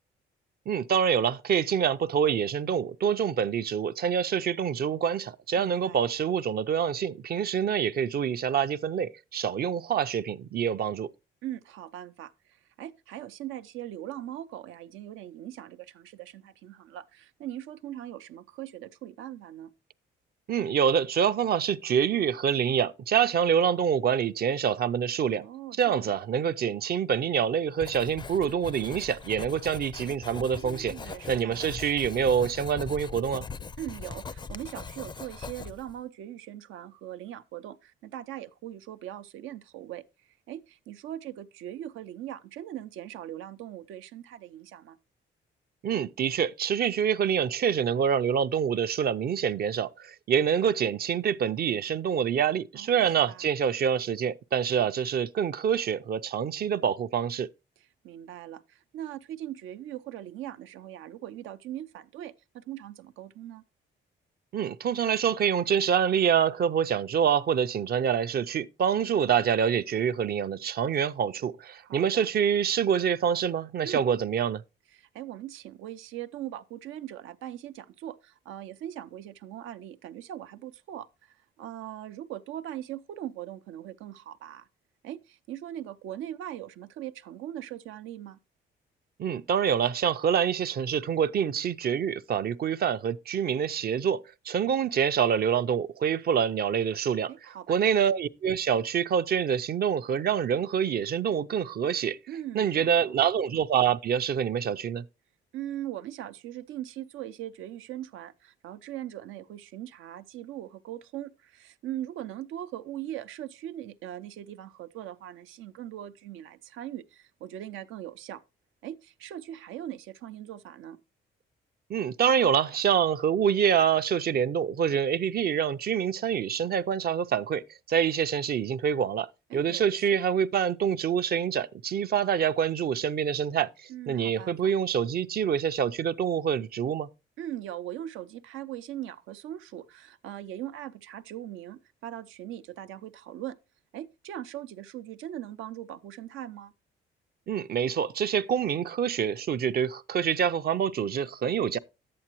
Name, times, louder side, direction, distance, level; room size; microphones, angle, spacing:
voice 1, 0.7-11.1 20.5-25.4 25.8-30.9 31.3-33.5 45.8-57.5 64.5-74.6 89.2-97.3 97.7-102.2 102.5-105.0 121.9-137.1 147.5-151.8, right 8 dB, 50° right, 0.5 m, -26 dB
voice 2, 5.6-6.1 11.4-19.7 25.4-26.1 30.5-31.6 33.8-45.0 52.7-53.5 58.0-63.6 71.8-72.3 73.8-74.0 74.9-84.7 85.0-88.4 97.3-97.8 102.3-103.3 105.5-118.4 118.8-121.0 129.5-130.0 133.9-134.7 137.4-143.6 143.9-146.7, right 12 dB, 90° right, 0.7 m, -40 dB
Writing, 27.8-36.0, left 5 dB, 25° left, 0.4 m, -41 dB
11.0 x 8.6 x 3.0 m
cardioid pair, 90°, 20 cm